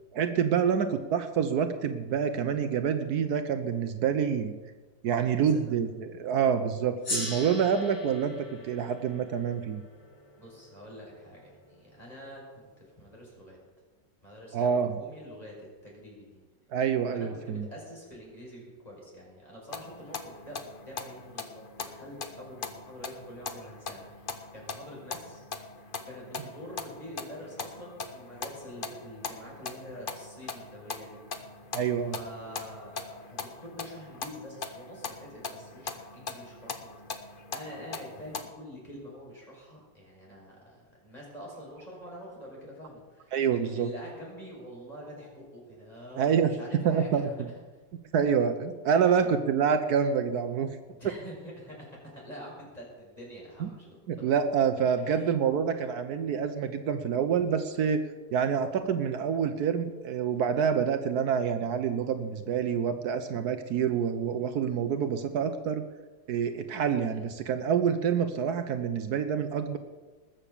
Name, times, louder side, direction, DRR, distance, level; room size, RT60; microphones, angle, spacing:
voice 1, 0.1-4.5 5.0-9.8 14.5-14.9 16.7-17.7 31.7-32.2 43.3-43.9 46.1-46.5 46.8-47.3 48.1-50.7 53.6-53.7 54.1-58.0 58.3-65.8 66.3-69.8, right 7 dB, 70° right, 8 dB, 1.3 m, -27 dB
voice 2, 5.2-5.6 10.4-13.6 14.2-16.4 17.1-25.4 26.0-31.2 31.7-31.8 32.1-47.3 49.1-49.3 51.0-51.9 52.2-54.3 55.1-55.3 67.1-67.3, equal, 20° left, -3 dB, 5.7 m, -46 dB
Gong, 7.0-11.8, left 1 dB, 60° left, 4.1 m, -39 dB
sound 1, 19.7-38.5, left 4 dB, 40° left, 1.0 m, -41 dB
20.0 x 7.2 x 7.1 m, 1.3 s
omnidirectional pair, 1.8 m